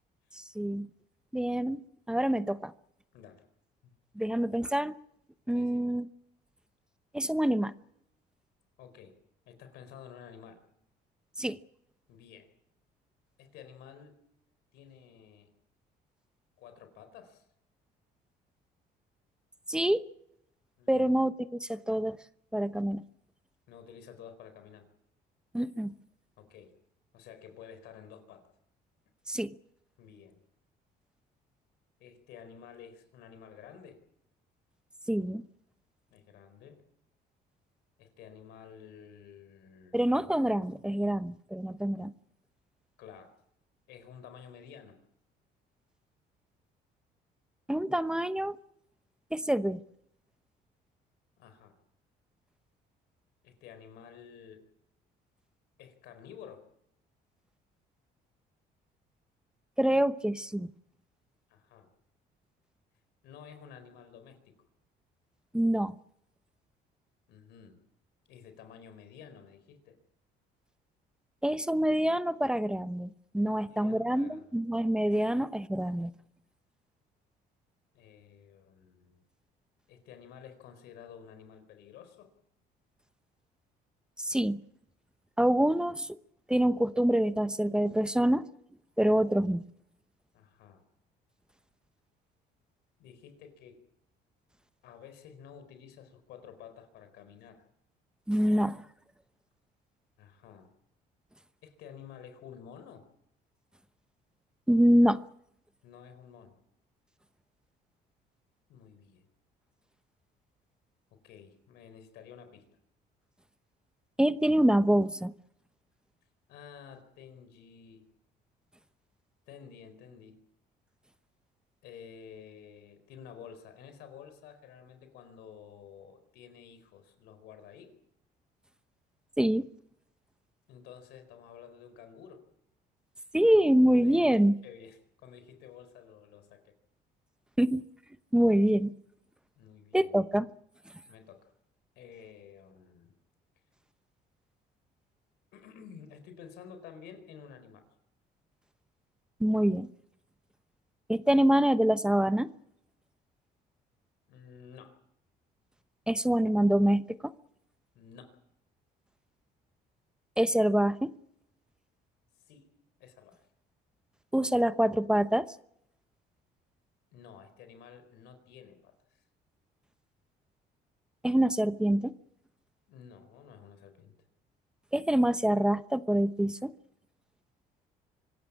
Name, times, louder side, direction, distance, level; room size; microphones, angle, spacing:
voice 1, 0.5-0.9 1.3-1.8 2.1-2.7 4.2-5.0 5.5-6.0 7.1-7.7 11.4-11.6 19.7-20.0 20.9-22.2 22.5-23.0 25.5-25.9 29.3-29.5 35.1-35.4 39.9-42.1 47.7-48.5 49.3-49.8 59.8-60.7 65.5-65.9 71.4-76.1 84.2-84.6 85.4-86.1 86.5-88.5 89.0-89.6 98.3-98.8 104.7-105.2 114.2-115.3 129.4-129.7 133.3-134.6 137.6-137.8 138.3-138.9 139.9-140.5 149.4-149.9 151.1-152.5 156.1-157.3 160.4-161.1 164.3-165.5 171.2-172.1 174.9-176.7, right 1 dB, 5° right, 0.9 m, -26 dB
voice 2, 3.1-3.4 3.8-4.0 5.5-5.8 8.8-9.1 9.5-10.6 12.1-12.5 13.4-14.1 14.7-15.5 16.6-17.4 20.8-21.1 23.7-24.9 26.4-26.7 27.1-28.5 30.0-30.4 32.0-34.0 36.1-36.8 38.0-40.0 43.0-43.3 43.9-45.0 51.4-51.7 53.4-54.6 55.8-56.6 61.5-61.9 63.2-64.6 67.3-67.8 68.3-70.0 73.4-74.5 75.2-75.4 77.9-79.2 79.9-82.3 90.3-90.8 93.0-93.8 94.8-97.6 100.2-100.7 101.6-103.1 105.8-106.5 108.7-109.2 111.1-112.7 116.5-118.1 119.5-120.4 121.8-127.9 130.7-132.4 134.0-136.7 139.6-140.2 141.0-141.5 142.0-143.1 145.5-147.8 154.3-155.0 157.9-158.3 162.4-162.7 163.0-163.5 167.1-169.2 172.9-174.1, left 7 dB, 85° left, 4.4 m, -51 dB
25.5 x 16.0 x 8.5 m
cardioid pair, 110°, 17 cm